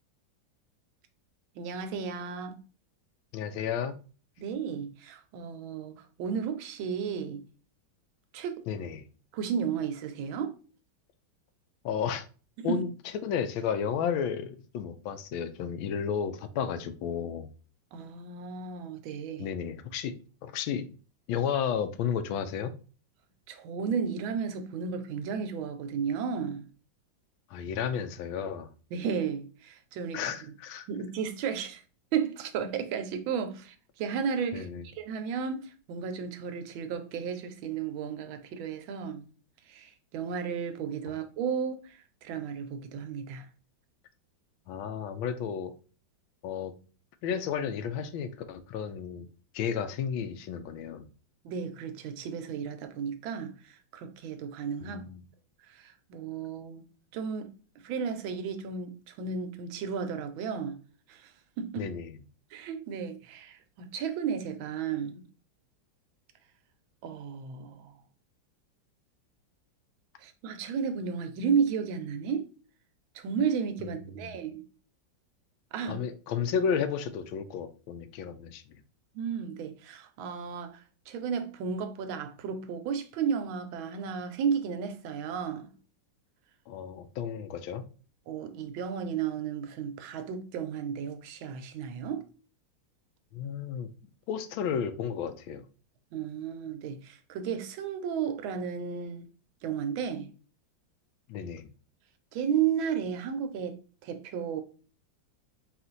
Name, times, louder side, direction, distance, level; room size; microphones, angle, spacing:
voice 1, 1.6-2.6 4.4-7.4 8.3-8.6 9.3-10.6 12.6-12.8 17.9-19.5 23.5-26.6 28.9-30.2 30.9-31.8 32.1-39.3 39.7-43.5 51.4-55.0 55.7-56.9 57.1-60.8 61.1-61.3 61.6-61.9 62.5-65.2 67.0-67.9 70.2-72.5 73.1-74.7 75.7-76.0 79.1-85.7 88.3-92.3 96.1-99.3 99.6-100.3 102.3-104.6, right 7 dB, 85° right, 1.4 m, -33 dB
voice 2, 3.3-4.0 8.7-9.0 11.8-12.2 12.6-12.9 13.2-17.5 19.4-20.1 20.4-20.9 21.3-22.7 27.5-28.7 30.1-30.9 34.5-34.8 44.7-45.7 46.4-46.7 47.2-49.3 49.5-51.1 54.8-55.2 61.8-62.1 74.2-74.4 75.9-78.8 86.7-87.9 93.3-93.9 94.3-95.6 101.3-101.7, left 7 dB, 85° left, 1.4 m, -32 dB
4.2 x 2.5 x 3.8 m
omnidirectional pair, 2.1 m